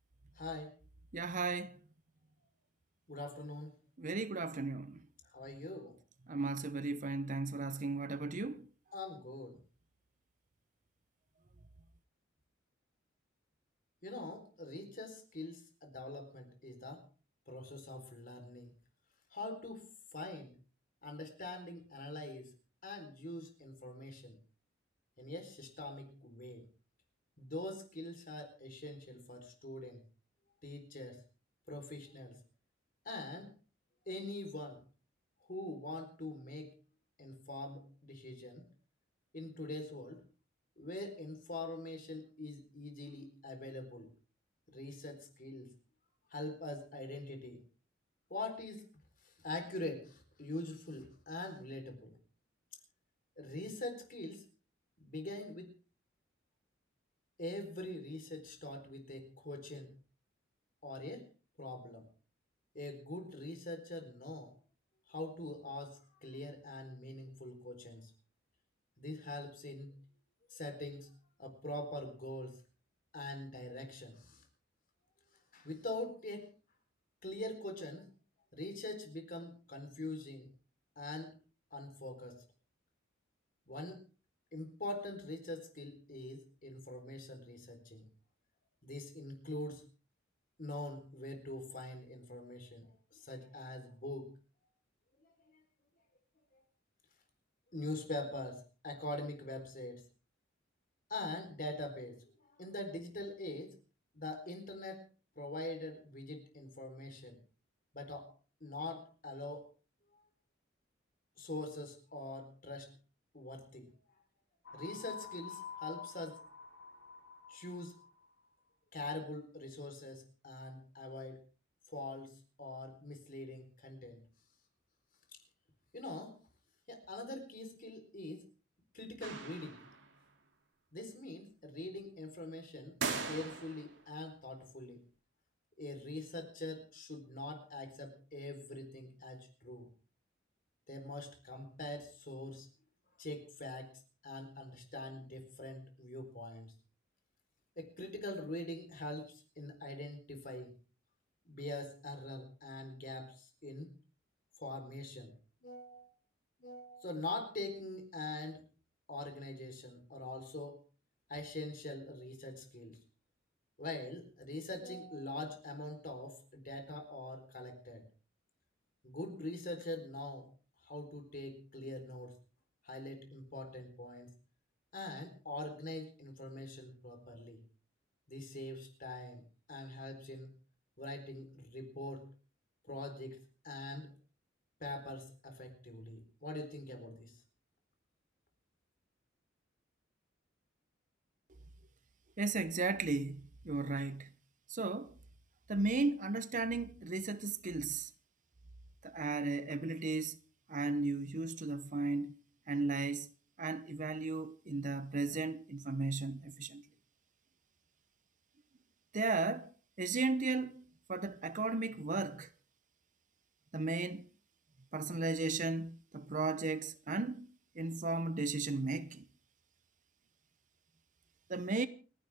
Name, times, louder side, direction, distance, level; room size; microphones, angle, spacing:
voice 1, 0.3-0.7 3.1-3.7 5.3-6.0 8.9-9.6 14.0-17.0 17.5-18.7 19.3-19.8 20.1-20.5 21.0-22.5 22.8-24.4 25.2-26.6 27.4-30.0 30.6-31.2 31.7-32.4 33.0-33.5 34.1-34.8 35.5-36.7 37.2-38.7 39.3-40.2 40.8-44.1 44.7-45.7 46.3-47.6 48.3-48.9 49.2-52.2 53.4-54.4 55.0-55.7 57.4-59.9 60.8-61.3 61.6-62.1 62.7-64.5 65.1-68.1 69.0-70.0 70.5-71.1 71.4-72.6 73.1-74.4 75.5-76.5 77.2-78.1 78.5-80.5 81.0-81.3 81.7-82.4 83.7-84.0 84.5-88.0 88.8-89.9 90.6-94.3 96.5-96.6 97.7-100.0 101.1-103.7 104.1-105.1 105.4-107.4 107.9-108.3 108.6-109.6 111.4-112.9 113.3-113.9 114.7-116.4 117.5-118.0 118.9-121.4 121.9-124.2 125.9-126.4 126.9-128.4 128.9-129.8 130.9-133.0 133.2-135.0 135.8-139.9 140.9-142.7 143.2-143.9 144.2-146.7 147.8-150.7 151.4-153.9 154.6-155.3 155.6-156.1 156.6-158.6 159.1-160.8 161.3-163.0 163.8-168.0 169.0-170.5 170.8-172.3 172.8-174.3 174.9-177.6 178.3-179.4 179.7-180.5 181.0-182.3 182.9-183.4 183.6-184.1 184.8-187.4, left 2 dB, 45° left, 4.2 m, -44 dB
voice 2, 1.1-1.8 4.0-5.0 6.3-8.7 192.4-194.3 194.7-195.1 195.7-198.1 199.0-200.4 200.7-202.3 202.7-203.3 203.6-206.8 209.1-209.7 210.0-210.8 211.1-212.5 213.7-214.3 214.9-217.5 217.8-219.3 221.5-221.9, right 3 dB, 40° right, 0.8 m, -35 dB
sound 1, 114.6-118.3, left 6 dB, 60° left, 4.2 m, -49 dB
sound 2, 129.2-130.2 133.0-134.0, right 4 dB, 65° right, 2.7 m, -40 dB
29.0 x 11.0 x 3.6 m
head